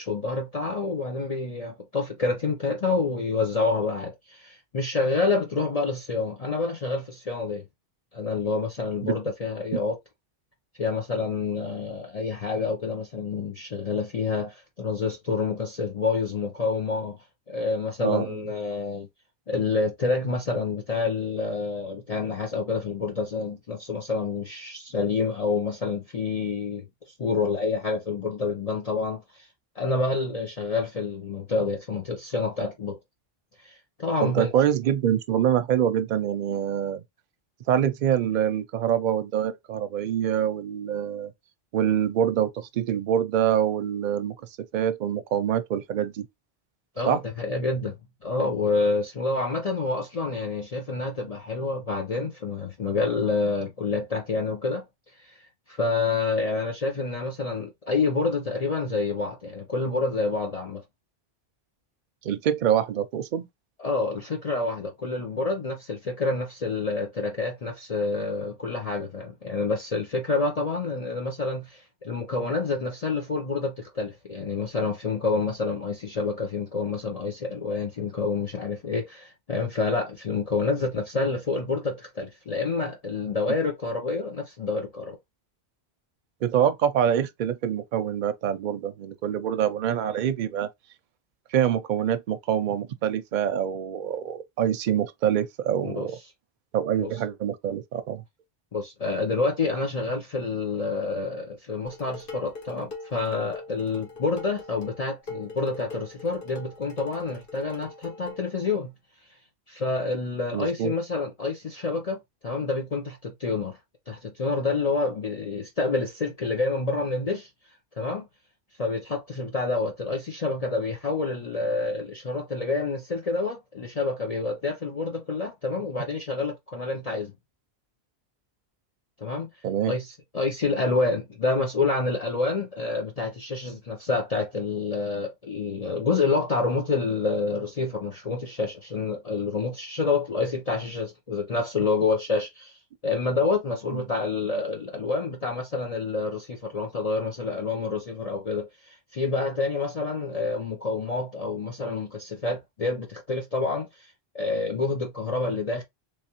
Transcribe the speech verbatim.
والضهر بتاعها، وبعدين بيحطها في الكراتين بتاعتها ويوزعوها بقى عادي. مش شغالة بتروح بقى للصيانة. أنا بقى شغال في الصيانة دي. أنا اللي هو مثلا البوردة فيها أي عطل، فيها مثلا آه، أي حاجة أو كده، مثلا مش شغالة، فيها ترانزستور، مكثف بايظ، مقاومة، آه، اه مثلا آه، التراك مثلا بتاع ال- آه، بتاع النحاس أو كده في البوردة ذات نفسه مثلا مش سليم، أو مثلا في كسور ولا أي حاجة في البوردة بتبان طبعا. أنا بقى اللي شغال في المنطقة ديت، في منطقة الصيانة بتاعت البوردة. طبعا طب ده بنش... كويس جدا، شغلانة حلوة جدا يعني. آه، تتعلم فيها ال- الكهرباء والدوائر الكهربائية وال والبوردة وتخطيط البوردة والمكثفات والمقاومات والحاجات دي، اه ده صح؟ حقيقة جدا. اه واسمه ده عامة، هو أصلا يعني شايف إنها تبقى حلوة بعدين في م- في مجال آه، الكلية بتاعتي يعني وكده. فا يعني أنا شايف إن مثلا أي بوردة تقريبا زي بعض، يعني كل البورد زي بعض عامة. الفكرة واحدة تقصد؟ اه الفكرة واحدة، كل البورد نفس الفكرة، نفس التراكات، نفس آه، كل حاجة، فاهم يعني. بس الفكرة بقى طبعا إن مثلا المكونات ذات نفسها اللي فوق البوردة بتختلف. يعني مثلا في مكون مثلا اي سي شبكة، في مكون مثلا اي سي الوان، في مكون مش عارف ايه، فاهم. فلا في المكونات ذات نفسها اللي فوق البوردة بتختلف، لا اما الدوائر الكهربائية نفس الدوائر الكهربائية. بيتوقف على ايه اختلاف المكون بقى بتاع البوردة؟ يعني كل بوردة بناء على ايه بيبقى فيها مكونات مقاومة مختلفة، أو أي سي مختلف، أو بص أو أي بص حاجة مختلفة؟ أه. بص آه، دلوقتي انا شغال في ال- في مصنع رسيفرات، تمام. فالبورده او بتاعه البورده بتاعه الرسيفر دي بتكون طبعا محتاجه انها تتحط على التلفزيون. فالاي سي مظبوط. مثلا اي سي الشبكه، تمام، ده بيكون تحت التيونر. تحت التيونر ده اللي هو بيستقبل السلك اللي جاي من بره من الدش، تمام. فبيتحط في البتاع دوت الاي سي الشبكه ده، بيحول ال- الاشارات اللي جايه من السلك دوت لشبكه، بيوديها في البورده كلها، تمام. وبعدين يشغل لك القناه اللي انت عايزها، تمام. اي تمام. سي اي سي الالوان ده مسؤول عن الالوان آه، بتاعه الشاشه ذات نفسها، بتاعه ال- الجزء اللي هو بتاع ريموت الريسيفر، مش ريموت الشاشه، عشان الريموت الشاشه دوت الاي سي بتاع الشاشه ذات نفسه اللي هو جوه الشاشه. اما دوت مسؤول بتاع ال- الالوان بتاع مثلا الريسيفر، لو انت غير مثلا الوان من الريسيفر او كده. في بقى تاني مثلا آه، مقاومات او مثلا مكثفات ديت بتختلف طبعا. آه، جهد الكهرباء اللي داخل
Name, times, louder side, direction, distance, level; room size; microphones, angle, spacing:
voice 1, 0.0-7.6 8.1-9.9 10.8-17.2 17.5-19.1 19.5-26.9 27.2-29.5 29.8-33.0 33.6-34.5 47.0-47.9 48.2-54.8 55.2-60.8 63.8-85.2 95.8-96.1 97.0-97.1 98.7-108.9 109.7-113.8 114.1-117.5 118.0-118.3 118.8-127.3 129.2-129.5 129.9-155.8, left 4 dB, 40° left, 0.7 m, -28 dB
voice 2, 18.0-18.5 34.2-37.0 37.7-41.3 41.7-46.3 47.1-47.2 62.2-63.5 86.4-90.7 91.5-96.2 96.7-98.2 110.5-110.9 129.6-130.0 143.9-144.0, right 9 dB, 55° right, 0.6 m, -25 dB
Dishes pots and pans, 101.9-108.5, left 3 dB, 60° left, 1.2 m, -42 dB
3.3 x 3.2 x 2.9 m
omnidirectional pair, 1.0 m